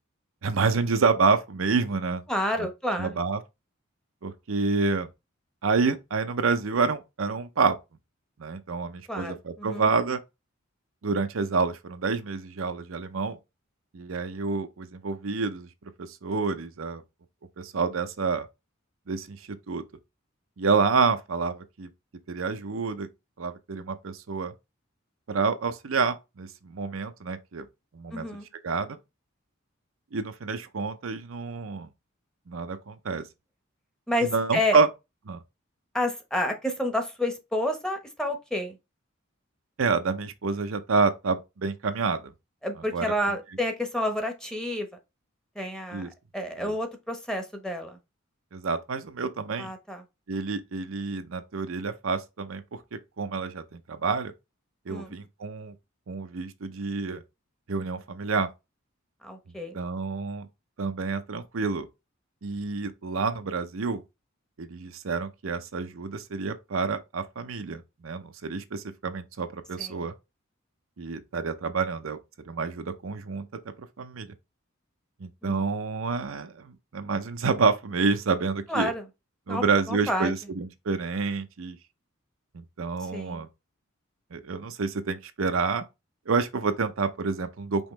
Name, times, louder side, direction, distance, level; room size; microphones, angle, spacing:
voice 1, 0.4-2.2 2.6-2.7 3.0-3.4 4.2-5.1 5.6-7.8 8.4-10.2 11.0-13.4 13.9-15.7 16.0-17.0 17.6-18.5 19.1-19.8 20.6-21.9 22.3-23.1 23.4-24.5 25.3-27.7 27.9-28.3 28.6-29.0 30.1-31.9 32.5-33.2 34.2-34.9 35.3-35.4 39.8-42.3 42.9-43.1 45.9-46.1 46.6-46.7 48.5-49.7 50.3-54.3 54.9-55.7 56.1-57.2 57.7-58.5 59.7-60.5 60.8-61.9 62.4-64.0 64.6-70.1 71.0-72.2 72.4-74.3 75.2-78.9 79.5-81.8 82.5-83.5 84.3-85.8 86.3-87.9, right 4 dB, 80° right, 0.6 m, -28 dB
voice 2, 2.3-3.2 9.1-9.3 9.6-9.9 28.1-28.5 34.1-34.8 35.9-38.8 42.6-44.9 45.6-48.0 49.6-50.0 54.9-55.2 59.2-59.8 69.8-70.1 75.4-75.7 78.7-79.0 79.5-80.3 83.1-83.4, left 1 dB, 5° left, 0.9 m, -30 dB
5.4 x 3.0 x 3.1 m
head